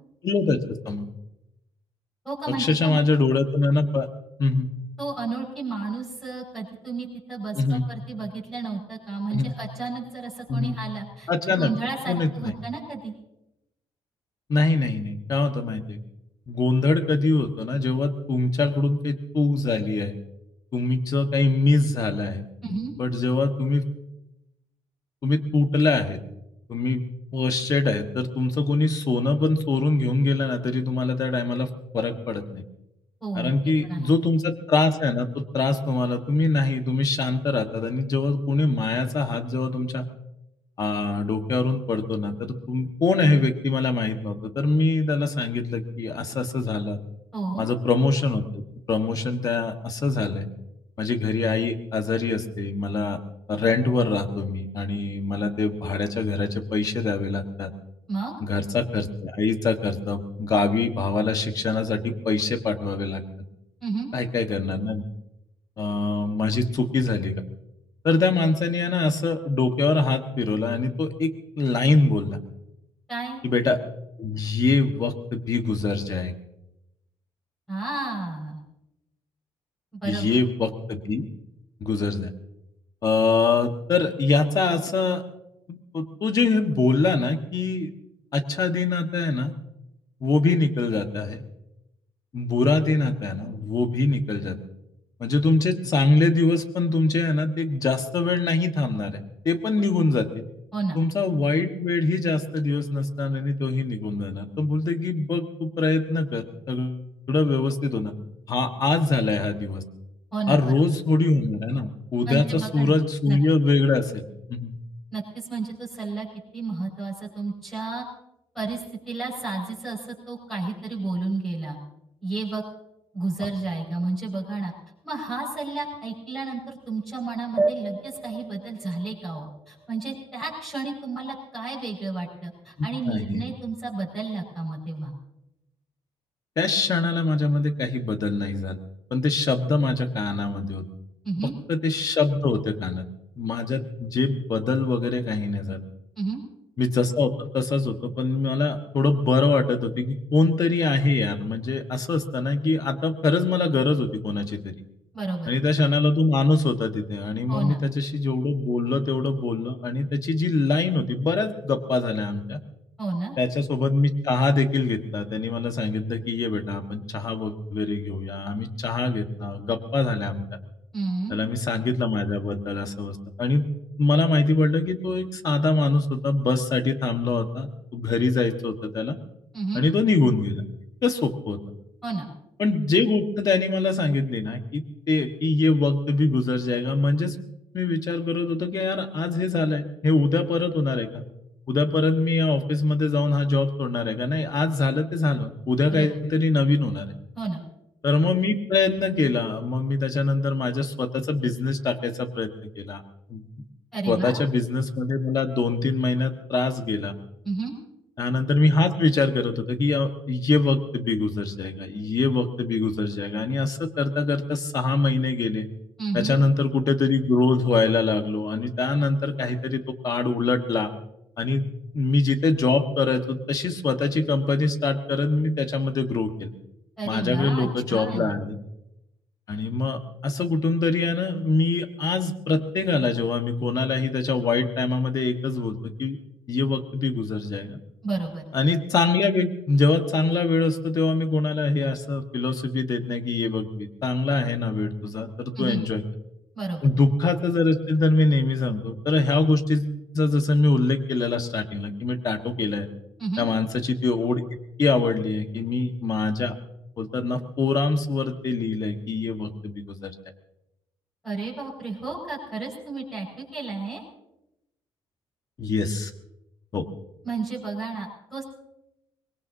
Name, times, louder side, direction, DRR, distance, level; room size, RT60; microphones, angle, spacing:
voice 1, 0.2-1.1 2.6-4.1 4.4-4.7 7.6-7.8 9.3-9.5 10.5-10.7 11.3-11.7 12.1-12.5 14.5-16.0 16.5-20.1 20.7-23.8 25.2-26.2 26.7-27.0 27.3-32.6 33.3-40.0 40.8-47.0 47.6-48.6 48.9-50.5 51.0-53.2 53.5-57.7 58.4-63.2 64.1-65.0 65.8-67.4 68.0-71.3 71.6-72.4 73.4-73.8 74.2-76.3 80.0-81.3 81.8-82.3 83.0-85.2 85.7-87.9 88.3-89.5 90.2-91.4 92.3-94.6 95.2-100.5 100.9-107.0 107.3-108.1 108.5-109.8 110.5-114.2 114.5-114.8 123.4-123.5 132.8-133.4 136.6-138.8 139.1-140.8 141.7-143.1 143.4-145.9 146.8-154.7 155.5-162.6 163.4-170.4 171.3-173.7 174.0-179.2 179.7-180.6 181.0-181.6 182.6-187.4 187.7-191.2 191.7-197.1 198.0-202.5 202.8-203.0 203.3-203.4 204.1-207.1 208.2-215.7 216.1-220.9 221.4-226.5 227.1-228.6 229.5-236.2 236.5-237.8 238.5-246.0 246.8-252.9 253.4-254.4 254.8-256.5 257.0-260.1 265.6-266.1 266.7-266.8, left 3 dB, 40° left, 7 dB, 1.4 m, -24 dB
voice 2, 2.2-3.0 5.0-11.3 11.6-13.1 22.6-22.9 33.2-33.5 33.8-34.1 47.3-47.7 58.1-58.3 63.8-64.1 73.1-73.4 77.7-78.6 79.9-80.4 100.7-101.0 110.3-110.6 112.3-112.9 113.2-113.4 115.1-116.3 116.5-118.0 118.5-120.0 120.3-121.8 122.2-122.6 123.1-124.7 125.0-135.1 141.2-141.5 146.2-146.4 155.1-155.5 157.5-157.8 163.0-163.3 170.9-171.4 179.5-179.8 182.0-182.3 195.9-196.1 197.3-197.6 203.9-204.4 207.4-207.7 216.0-216.4 227.0-228.3 238.0-238.4 245.5-245.8 246.5-246.9 253.2-253.5 261.2-264.0 267.2-268.4, right 3 dB, 5° left, -6 dB, 5.5 m, -31 dB
sound 1, 127.6-130.5, right 3 dB, 20° right, 0.5 m, -31 dB
24.5 x 21.0 x 2.7 m, 0.87 s
cardioid pair, 140°, 9 cm